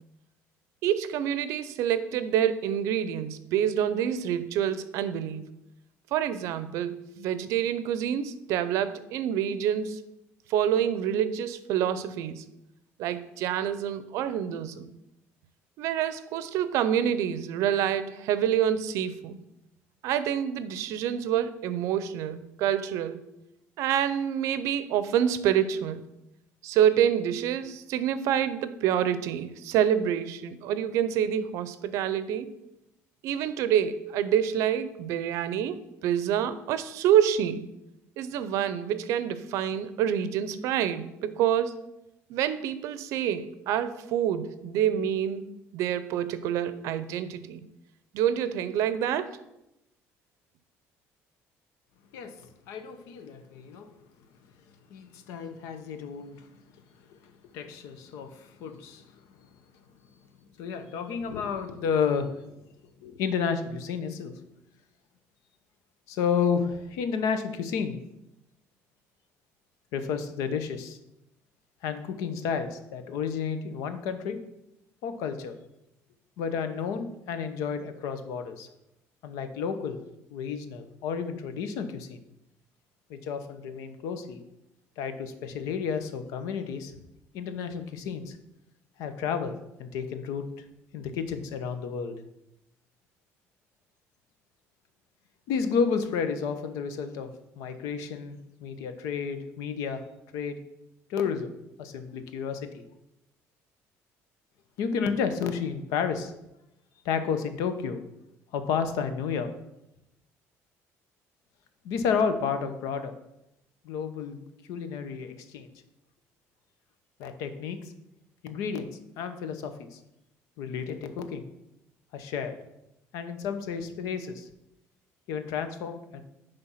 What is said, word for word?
Each community selected their ingredients based on these rituals and belief. For example, vegetarian cuisines developed in regions following religious philosophies like Jainism or Hinduism, whereas coastal communities relied heavily on seafood. I think the decisions were emotional, cultural, and maybe often spiritual. Certain dishes signified the purity, celebration, or you can say the hospitality. Even today, a dish like biryani, pizza, or sushi is the one which can define a region's pride because when people say our food, they mean their particular identity. Don't you think like that? Yes, I do feel that way, you know. Each style has its own textures of foods. So yeah, talking about the international cuisine itself. So international cuisine refers to the dishes and cooking styles that originate in one country or culture but are known and enjoyed across borders, unlike local, regional, or even traditional cuisine, which often remain closely tied to special areas or communities. International cuisines have traveled and taken root in the kitchens around the world. This global spread is often the result of migration, media trade, media trade, tourism, or simply curiosity. You can enjoy sushi in Paris, tacos in Tokyo, or pasta in New York. These are all part of broader global culinary exchange where techniques, ingredients, and philosophies related to cooking are shared and in some sa- spaces even transformed and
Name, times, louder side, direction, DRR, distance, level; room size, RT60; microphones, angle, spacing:
voice 1, 0.8-5.4 6.1-10.0 10.5-12.4 13.0-14.9 15.8-19.4 20.0-23.3 23.8-26.0 26.6-32.5 33.2-37.6 38.2-41.7 42.3-45.5 45.7-47.6 48.1-49.4, right 9 dB, 65° right, 13 dB, 0.6 m, -27 dB
voice 2, 52.1-53.9 54.9-56.5 57.1-57.2 57.5-59.0 60.6-62.4 63.0-64.3 66.1-68.0 69.9-71.0 71.8-74.4 75.0-75.5 76.4-78.7 79.2-80.0 80.3-82.2 83.1-84.4 85.0-86.9 87.3-88.4 89.0-89.5 89.8-90.4 90.9-92.2 95.5-100.0 100.3-100.6 101.1-101.5 101.8-102.8 104.8-106.3 107.0-108.0 108.5-109.5 111.8-113.1 113.8-114.4 114.7-115.7 117.2-117.9 118.4-118.9 119.2-120.0 120.6-121.5 122.1-122.5 123.1-124.5 125.3-126.2, left 6 dB, 90° left, 9 dB, 0.8 m, -31 dB
9.9 x 3.4 x 5.7 m, 0.87 s
cardioid pair, 175°, 5 cm